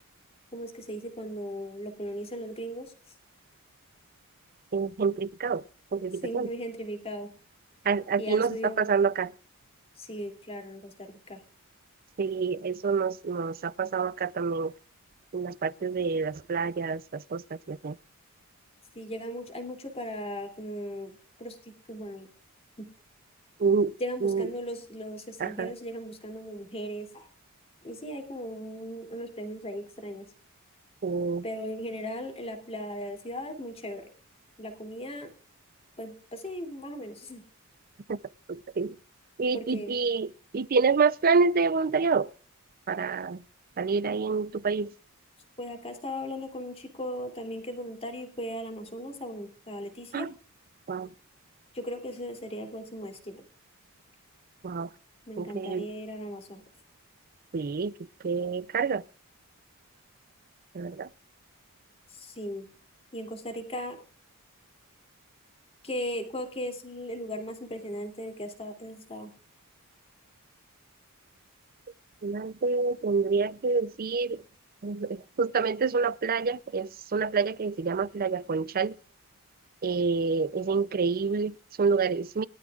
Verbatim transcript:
¿Cómo es que se dice cuando lo colonizan los gringos? Gentrificado, Sí, muy gentrificado. Así nos está pasando acá. Sí, claro, en Costa Rica. Sí, eso nos, nos ha pasado acá también, en las partes de las playas, las costas y así. Sí, llega mucho, hay mucho para como prostitución. Mm, llegan buscando mm, los, los extranjeros, ajá. Llegan buscando mujeres. Y sí, hay como un, unos precios ahí extraños. Mm. Pero en general, la, la ciudad es muy chévere. La comida, pues, pues sí, más o menos, sí. Okay. ¿Y, Porque, y, y, ¿Y tienes más planes de voluntariado para salir ahí en tu país? Pues acá estaba hablando con un chico también que es voluntario y fue al Amazonas, a, a Leticia. Wow. Yo creo que ese sería el próximo destino. Wow. Me encantaría okay. ir al Amazonas. Sí, qué carga. ¿De verdad? Sí. Y en Costa Rica, ¿qué, ¿cuál que es el lugar más impresionante en el que has estado? Impresionante, tendría que decir, justamente es una playa, es una playa que se llama Playa Conchal. Eh, es increíble, es un lugar, es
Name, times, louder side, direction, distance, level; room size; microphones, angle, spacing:
voice 1, 0.5-2.9 6.2-7.3 8.2-8.8 10.0-11.4 18.9-22.3 22.8-22.9 24.0-27.3 27.8-30.3 31.4-34.1 34.6-35.3 36.0-37.4 39.5-40.0 45.6-50.3 51.7-53.4 55.3-56.6 62.1-62.7 63.1-64.0 65.8-69.3, equal, 30° left, 2.8 m, -37 dB
voice 2, 4.7-5.6 5.9-6.5 7.8-9.3 12.2-14.7 15.3-18.0 23.6-23.9 24.2-24.5 25.4-25.7 31.0-31.4 38.1-38.2 38.5-39.0 39.4-42.3 42.9-43.4 43.8-44.9 50.1-50.3 50.9-51.1 54.6-54.9 55.4-55.9 57.5-57.9 58.2-59.0 60.7-61.1 72.2-74.4 74.8-79.0 79.8-82.5, right 4 dB, 45° right, 0.5 m, -27 dB
22.0 x 12.5 x 2.4 m
head